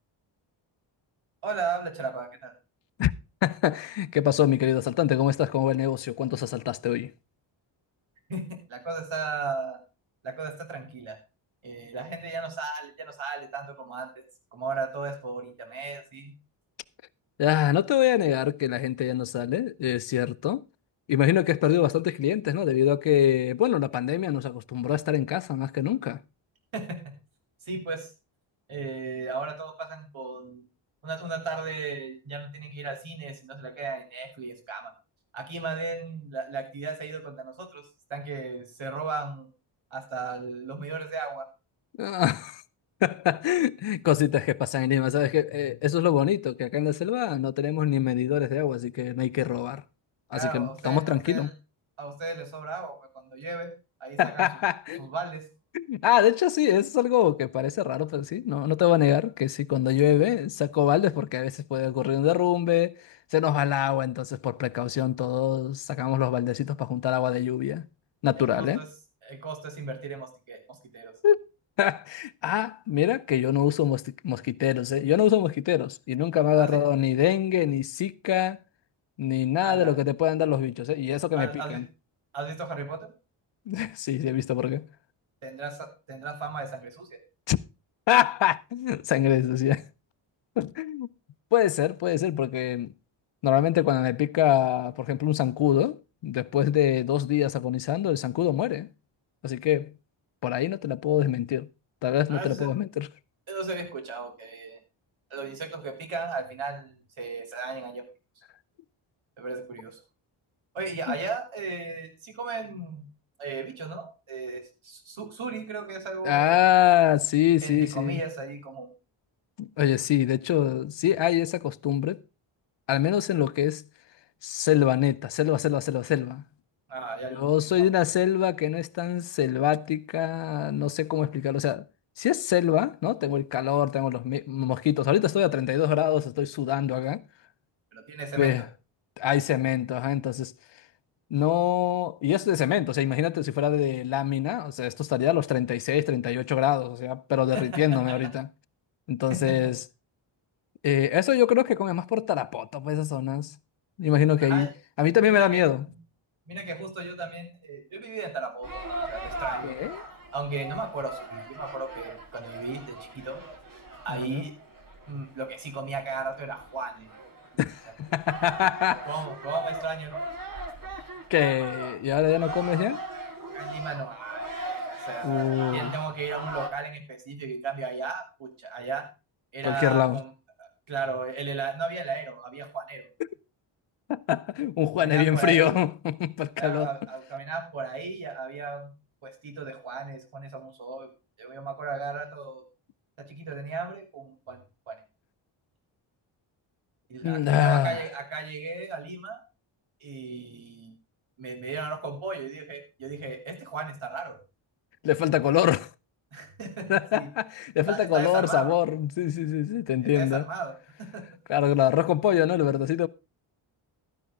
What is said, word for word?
Hola, habla Charapa, ¿qué tal? ¿Qué pasó, mi querido asaltante? ¿Cómo estás? ¿Cómo va el negocio? ¿Cuántos asaltaste hoy? La cosa está, la cosa está tranquila. Eh, la gente ya no sale, ya no sale tanto como antes, como ahora todo es por internet, ¿sí? Ah, no te voy a negar que la gente ya no sale, es cierto. Imagino que has perdido bastantes clientes, ¿no? Debido a que, bueno, la pandemia nos acostumbró a estar en casa más que nunca. Sí, pues eh, ahora todos pasan con una, una tarde, ya no tienen que ir al cine, sino se la quedan en Netflix, en su cama. Aquí en Madrid la, la actividad se ha ido contra nosotros, están que se roban hasta los medidores de agua. Ah, Cositas que pasan en Lima, ¿sabes qué? Eh, eso es lo bonito, que acá en la selva no tenemos ni medidores de agua, así que no hay que robar. Así que Claro, a estamos ustedes, a tranquilos. ustedes, a ustedes les sobra agua, pues cuando llueve, ahí sacan sus, sus baldes. Ah, de hecho sí, es algo que parece raro, pero sí, no, no te voy a negar que sí, cuando llueve saco baldes porque a veces puede ocurrir un derrumbe, se nos va el agua, entonces por precaución todos sacamos los baldecitos para juntar agua de lluvia. El Natural, costo ¿eh? es, el costo es invertir en mostique- mosquiteros. Ah, mira que yo no uso mosqui- mosquiteros, ¿eh? Yo no uso mosquiteros y nunca me ha ¿Has, agarrado ni dengue, ni zika, ni nada de lo que ala, te puedan dar los bichos, ¿eh? Y eso que me ¿has, has vi- pican. has visto Harry Potter? Sí, sí he visto por qué. Tendrás, tendrás fama de sangre sucia. Sangre sucia. Puede ser, puede ser, porque normalmente cuando me pica, por ejemplo, un zancudo, después de dos días agonizando, el zancudo muere. Así que por ahí no te la puedo desmentir. Tal vez no Ah, te la eso, puedo desmentir. eso se había escuchado, que los insectos que pican al final se, se dañan allá. Me parece curioso. Oye, y allá eh, sí comen eh, bichos, ¿no? Eh, su- suri creo que es algo, Ah, sí, sí, entre sí. comillas, ahí como... Oye, sí, de hecho, sí hay esa costumbre, al menos en lo que es selva neta, selva, selva, selva, selva. Ah, ya Yo soy de una selva que no es tan selvática, no sé cómo explicarlo. O sea, si es selva, ¿no? Tengo el calor, tengo los mi- mosquitos. Ahorita estoy a treinta y dos grados, estoy sudando acá. pero tiene Pues cemento. hay cemento, ajá. Entonces, no. Y es de cemento, o sea, imagínate si fuera de lámina, o sea, esto estaría a los treinta y seis, treinta y ocho grados, o sea, pero derritiéndome ahorita. Entonces, eh, eso yo creo que come más por Tarapoto, pues esas zonas. Imagino que ahí. Ajá, A mí también me da mira que, miedo. mira que justo yo también, eh, yo he vivido en Tarapoto, o sea, lo extraño, ¿Qué? aunque no me acuerdo subir, yo me acuerdo que cuando viví de chiquito, Ajá. ahí mm, lo que sí comía cada rato era Juanes. O sea, ¿cómo, cómo me extraño? ¿Qué? ¿Y ahora ya no comes ya? Acá en Lima no hay. O sea, bien Uh, tengo que ir a un local en específico y en cambio allá, pucha, allá cualquier era lado. con, claro, el, hela- no había heladero, había Juanero. Un Juanes Caminabas bien por frío, ahí. por Claro, calor. a- a- caminabas por ahí y había puestitos de Juanes, Juanes a un sol. Yo, yo me acuerdo cada rato, está chiquito, tenía hambre, un Juan, Juanes. Y, la- y luego acá, lle- Ah, acá llegué a Lima y me, me dieron arroz con pollo y dije, yo dije, este Juan está raro. le falta color. Sí, Le está, falta está color, desarmado, sabor. Sí, sí, sí, sí, te está entiendo. desarmado. Claro, claro, arroz con pollo, ¿no? El verdecito.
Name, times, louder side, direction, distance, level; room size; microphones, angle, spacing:
voice 1, 1.4-2.5 8.3-9.8 10.2-11.2 11.6-14.2 14.5-16.3 26.7-27.1 27.7-28.1 28.7-30.6 31.0-34.9 35.3-37.8 38.1-39.5 39.9-41.5 50.3-51.5 52.0-53.7 54.0-54.5 55.0-55.4 68.4-68.9 69.2-71.1 76.5-76.9 79.6-79.9 81.3-81.8 82.3-83.1 85.4-87.2 102.3-102.7 103.5-104.8 105.3-108.1 109.4-110.0 110.7-113.1 113.4-116.6 117.6-118.9 126.9-127.5 127.8-127.9 137.9-138.7 147.5-148.1 149.3-149.7 154.4-154.7 155.3-156.0 156.5-159.7 160.3-163.4 164.0-164.5 165.1-167.1 169.0-170.3 173.5-174.6 175.1-175.5 175.7-179.1 179.5-180.3 180.6-183.1 185.0-185.7 186.6-188.9 189.2-191.1 191.4-192.6 193.2-195.0 197.1-199.4 200.0-200.9 201.4-204.4 206.3-207.3 207.9-208.7 210.0-211.2, right 4 dB, 70° right, 3.4 m, -35 dB
voice 2, 3.4-7.1 17.4-20.6 21.1-26.2 42.0-42.6 43.0-49.8 50.3-51.5 54.2-55.1 55.7-62.9 63.3-67.8 68.2-68.8 71.2-71.4 71.8-78.6 79.2-81.8 83.7-84.9 87.5-87.6 88.1-89.8 90.6-91.1 91.5-92.9 93.4-98.9 99.4-99.9 100.4-101.7 102.0-103.1 116.2-118.2 119.6-122.2 122.9-123.8 124.4-126.4 127.3-131.8 132.2-137.2 138.4-138.7 139.2-140.5 141.3-148.5 149.1-149.8 150.8-153.5 154.0-154.7 155.0-155.9 159.6-160.0 164.1-164.4 167.6-169.1 171.3-173.0 175.2-175.9 179.6-180.2 184.1-186.9 197.2-198.0 205.0-205.9 206.9-210.4 211.5-213.1, left 12 dB, 60° left, 0.6 m, -24 dB
sound 1, 158.6-176.7, right 2 dB, 40° right, 2.7 m, -39 dB
12.5 x 10.0 x 3.6 m
cardioid pair, 80°, 49 cm